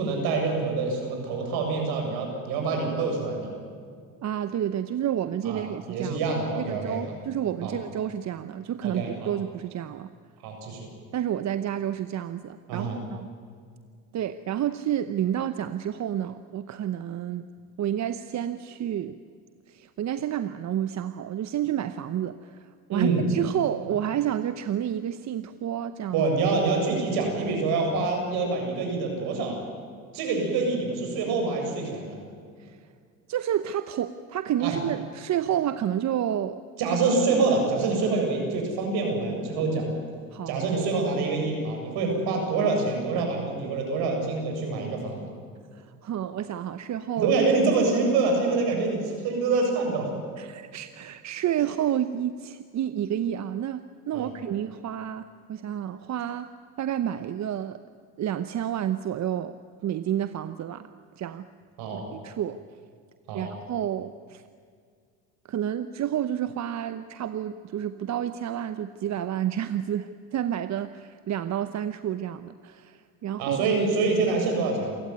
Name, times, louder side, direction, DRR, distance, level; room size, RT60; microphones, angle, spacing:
voice 1, 0.0-3.5 5.4-5.6 5.9-7.0 7.6-7.7 8.8-9.3 10.4-10.9 12.7-13.0 22.9-23.3 26.1-29.6 30.1-32.2 34.6-34.7 36.8-39.9 40.5-45.3 47.2-50.1 51.6-51.7 54.1-54.3 61.8-62.0 63.3-63.5 73.4-75.0, right 3 dB, 70° right, 2 dB, 7.8 m, -26 dB
voice 2, 4.2-6.2 6.6-10.1 11.1-13.3 14.1-17.5 17.8-19.1 19.7-26.2 32.6-32.8 33.3-36.6 40.3-40.5 43.2-43.3 45.7-47.3 50.4-56.5 56.8-57.8 58.2-59.6 59.8-60.9 61.2-61.5 61.9-62.6 63.3-64.4 65.5-73.7, right 10 dB, 45° right, 11 dB, 0.9 m, -30 dB
28.0 x 15.5 x 9.6 m, 2.1 s
supercardioid pair, 80°, 39 cm